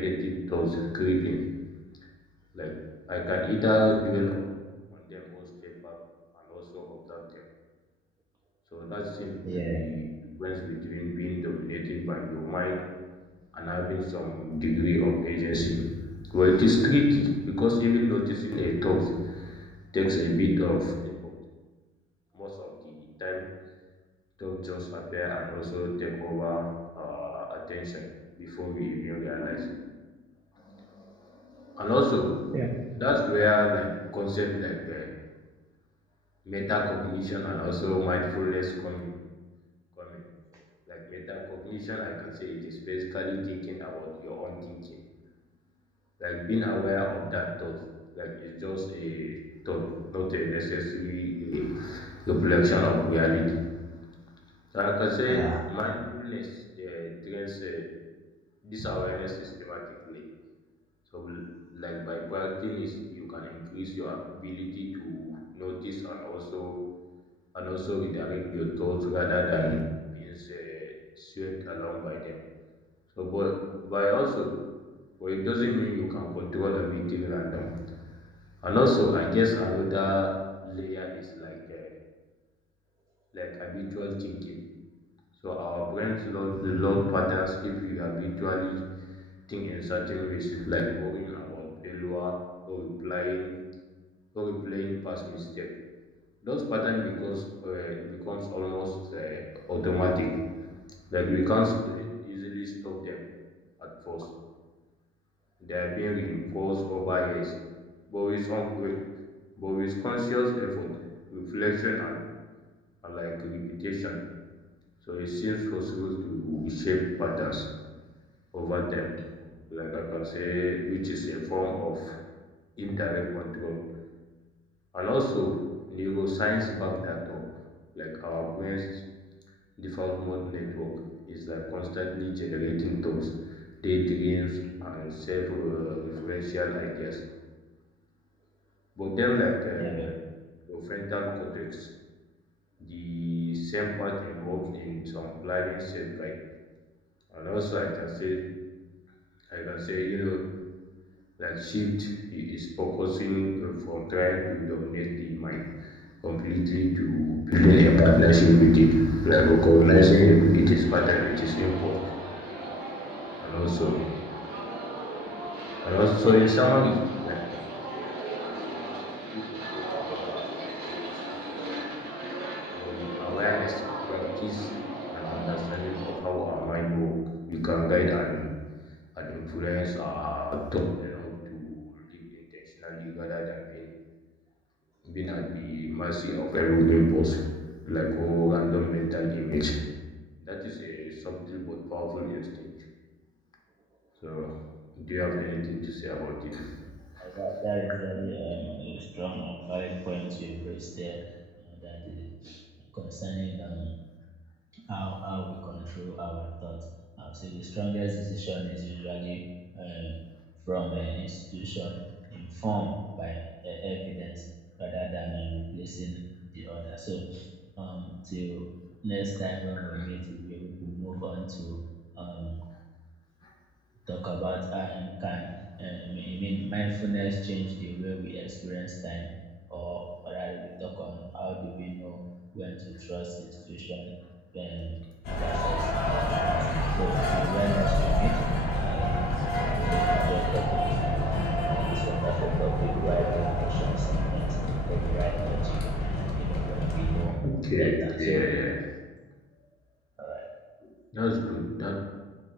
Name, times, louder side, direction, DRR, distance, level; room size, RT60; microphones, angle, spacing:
voice 1, 0.0-1.5 2.5-2.8 3.1-4.6 4.9-6.0 6.5-7.4 8.7-10.1 10.4-12.8 13.5-16.0 16.3-21.3 22.3-23.5 24.4-28.1 28.4-29.8 30.7-32.5 32.9-35.1 36.5-39.2 40.0-40.2 40.9-45.0 46.2-47.8 48.1-53.8 54.7-57.9 58.6-60.2 61.1-61.4 61.7-66.8 67.5-69.8 70.1-72.4 73.2-74.5 75.2-78.1 78.6-81.9 83.3-84.7 85.4-89.1 89.5-93.5 94.3-95.7 96.4-99.4 99.7-100.4 101.1-103.3 103.8-104.3 105.6-107.6 108.1-109.0 109.6-112.3 113.0-114.3 115.1-117.7 118.5-119.2 119.7-122.2 122.8-124.0 124.9-125.6 125.9-127.4 128.0-129.0 129.8-137.2 139.0-140.1 140.7-141.9 142.8-146.3 147.3-148.5 149.5-150.5 151.4-162.0 163.4-164.2 165.1-165.2 165.8-167.6 167.9-168.1 168.7-169.0 169.3-171.8 172.7-173.8 174.1-174.8 175.1-178.5 179.2-183.9 185.0-187.5 187.9-189.8 190.4-192.7 194.2-194.5 195.0-196.8 197.2-197.4 219.8-220.1 235.5-235.6 239.3-239.4 247.4-248.8 251.1-251.9, left 1 dB, 25° left, 0 dB, 0.6 m, -28 dB
voice 2, 9.4-9.8 32.5-32.7 40.5-40.6 55.3-55.6 58.8-59.0 86.7-87.0 139.8-140.0 197.2-202.6 202.9-203.9 204.9-206.8 207.2-209.4 209.7-210.2 210.7-212.0 212.3-214.4 214.8-216.2 216.5-217.5 217.8-218.7 219.0-221.8 222.2-222.5 224.1-229.3 229.7-232.2 232.5-234.1 234.5-235.0 235.4-238.4 238.7-241.3 241.7-244.6 244.9-245.9 246.4-247.4 247.8-248.4 250.2-250.5, right 2 dB, 20° right, 0 dB, 0.3 m, -34 dB
sound 1, 160.8-176.2, right 1 dB, 75° right, 0.8 m, -36 dB
sound 2, 235.2-247.3, left 1 dB, 70° left, 0.8 m, -27 dB
2.9 x 2.3 x 4.0 m, 1.3 s
cardioid pair, 110°, 17 cm